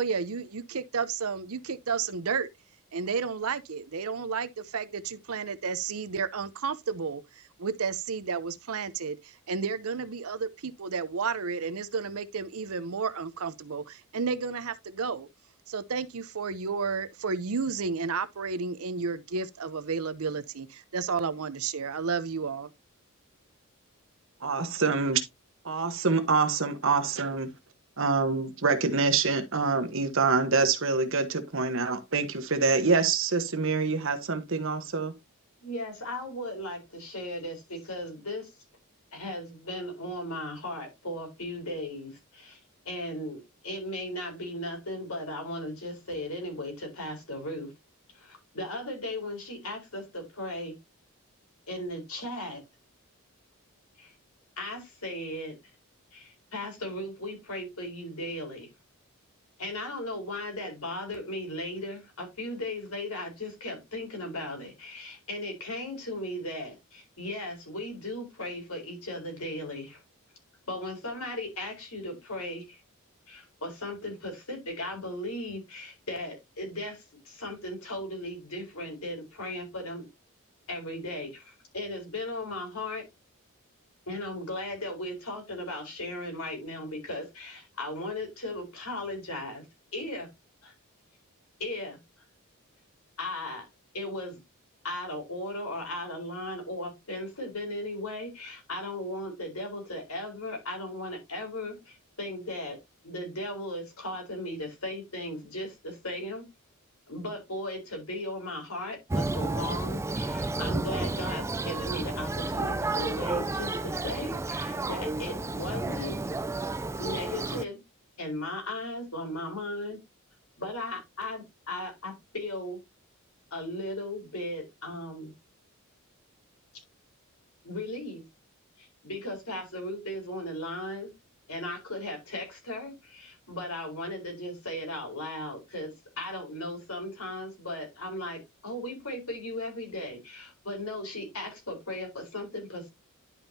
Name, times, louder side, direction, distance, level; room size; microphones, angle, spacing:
voice 1, 0.0-2.5 2.9-15.3 15.7-22.7, right 5 dB, 75° right, 0.7 m, -32 dB
voice 2, 24.4-25.2 25.6-27.5 28.0-35.1, right 4 dB, 60° right, 1.2 m, -26 dB
voice 3, 35.6-38.5 39.1-42.6 42.8-47.7 48.1-50.8 51.7-52.6 54.0-54.1 54.6-55.6 56.1-58.7 59.6-70.0 70.7-72.8 73.3-80.1 80.7-83.1 84.1-89.6 89.9-90.3 90.6-90.7 91.6-92.0 93.2-93.7 93.9-94.4 94.8-106.4 107.1-116.2 117.0-117.8 118.2-120.0 120.6-122.8 123.5-125.3 127.6-128.2 128.8-131.1 131.5-142.9, left 1 dB, 75° left, 4.5 m, -37 dB
Thunder, 109.1-117.6, right 2 dB, 10° right, 0.3 m, -31 dB
11.0 x 5.4 x 2.8 m
head